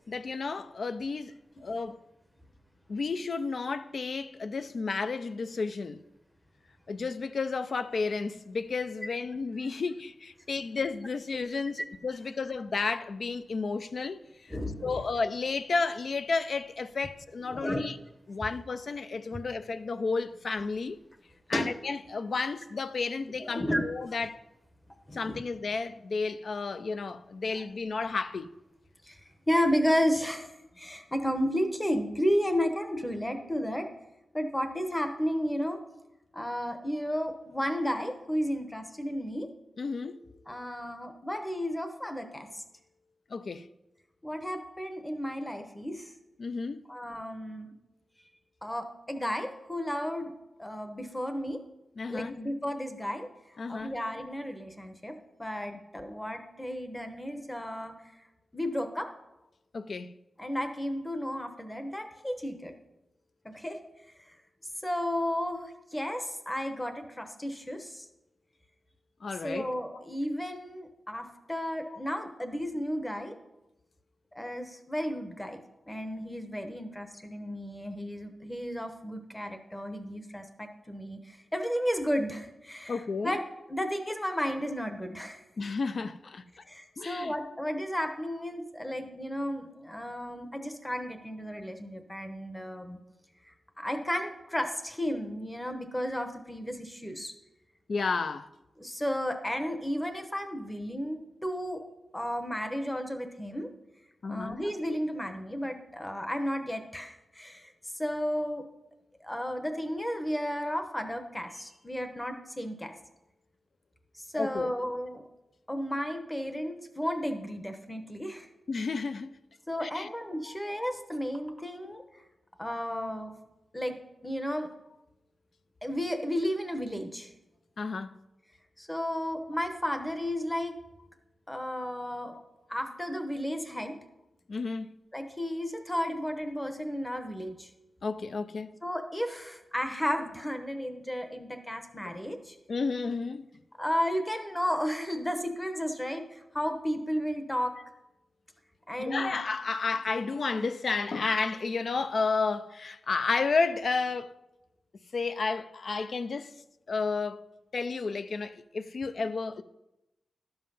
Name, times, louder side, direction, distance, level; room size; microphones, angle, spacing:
voice 1, 0.1-1.3 1.6-2.0 2.9-6.0 6.9-18.0 18.3-21.0 21.5-24.4 25.1-28.5 39.8-40.2 43.3-43.7 46.4-46.8 52.0-52.4 53.6-54.0 59.7-60.1 69.2-69.7 71.9-72.0 82.9-83.4 85.6-86.4 87.0-87.3 97.9-98.5 104.2-104.6 114.3-114.7 118.7-119.3 119.8-120.1 120.5-120.6 121.8-121.9 127.8-128.2 134.5-134.9 138.0-138.8 142.7-143.5 149.1-154.4 155.1-156.5 156.9-157.4 157.7-159.6, left 4 dB, 50° left, 0.4 m, -32 dB
voice 2, 14.5-15.0 17.5-17.9 21.5-21.7 23.4-23.8 25.1-25.4 27.5-27.6 29.0-33.9 34.3-35.8 36.3-39.5 40.5-42.6 44.2-46.1 46.9-47.7 48.6-50.3 50.6-51.6 52.1-53.3 53.7-58.0 58.5-59.1 60.4-62.7 63.4-63.8 64.8-68.1 69.4-73.4 74.3-83.4 83.7-85.4 86.7-93.0 93.8-97.3 98.8-101.8 102.1-103.7 104.3-108.6 109.2-112.9 114.1-115.3 115.7-118.5 119.7-122.2 122.6-123.4 123.7-124.0 124.2-124.7 125.8-127.3 128.8-130.7 131.5-132.3 132.7-134.0 135.1-137.7 138.8-142.6 143.8-147.7 148.9-149.4, equal, 10° left, 0.8 m, -33 dB
12.0 x 5.6 x 5.4 m
wide cardioid pair, 175°, 0 cm